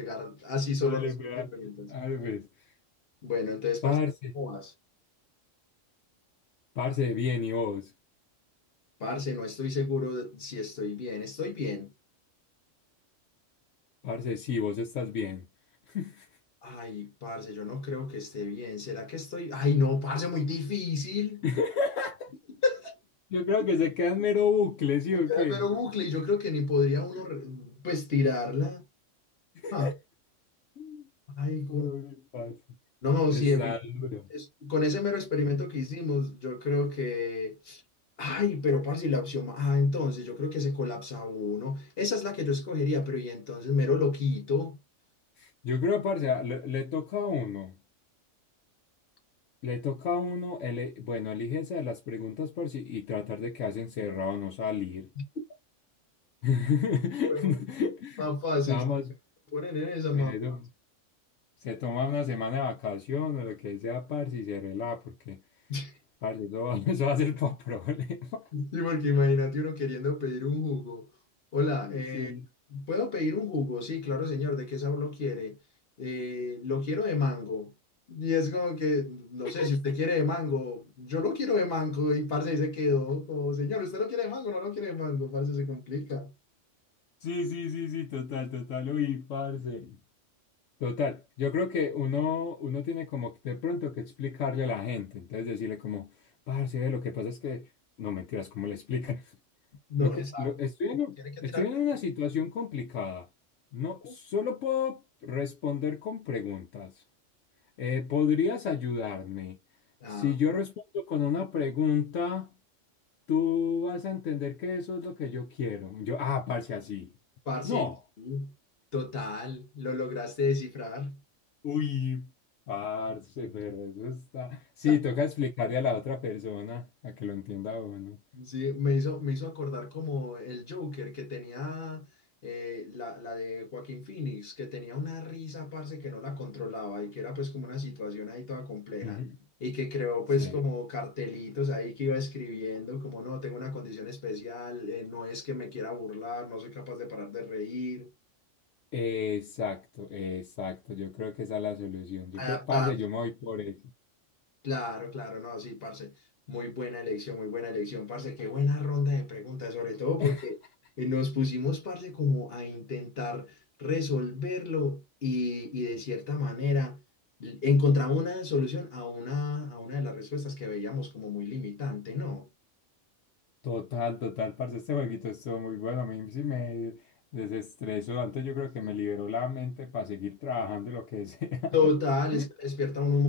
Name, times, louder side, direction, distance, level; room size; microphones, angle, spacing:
voice 1, 0.0-1.1 1.3-2.0 3.2-4.0 4.3-4.7 9.0-11.9 16.6-21.4 22.6-22.9 25.1-28.8 29.7-29.9 31.3-31.9 33.0-33.7 34.3-37.8 38.2-44.8 55.2-55.3 57.3-57.5 58.2-59.0 59.5-60.3 65.7-65.9 68.5-71.1 71.5-72.3 72.7-75.6 76.0-77.7 78.1-86.3 99.9-100.5 101.2-101.6 104.0-104.2 110.0-110.3 117.5-117.8 118.2-118.5 118.9-121.2 124.9-125.0 128.3-132.0 132.4-139.2 139.6-148.1 152.4-152.9 154.6-156.1 156.5-160.6 161.0-163.5 163.8-167.0 167.4-172.5 178.8-178.9 181.7-183.2, left 4 dB, 55° left, 1.1 m, -30 dB
voice 2, 0.8-2.5 3.8-4.3 6.8-7.9 14.0-15.5 15.9-16.3 21.4-22.3 23.3-25.6 29.5-29.9 30.8-31.1 31.7-32.6 33.3-34.3 45.4-47.8 49.6-55.1 56.4-58.3 58.7-59.1 60.1-60.6 61.6-65.4 66.2-68.5 71.8-72.5 79.4-79.7 87.2-90.0 90.8-97.7 98.0-99.3 100.0-103.3 103.7-107.0 107.8-109.6 110.1-112.5 113.3-117.1 117.6-118.0 121.6-122.3 122.7-128.2 139.0-139.4 140.4-140.5 148.9-153.8 160.2-160.5 173.6-181.8 182.3-182.4, left 6 dB, 75° left, 1.0 m, -31 dB
2.7 x 2.5 x 3.4 m
omnidirectional pair, 1.3 m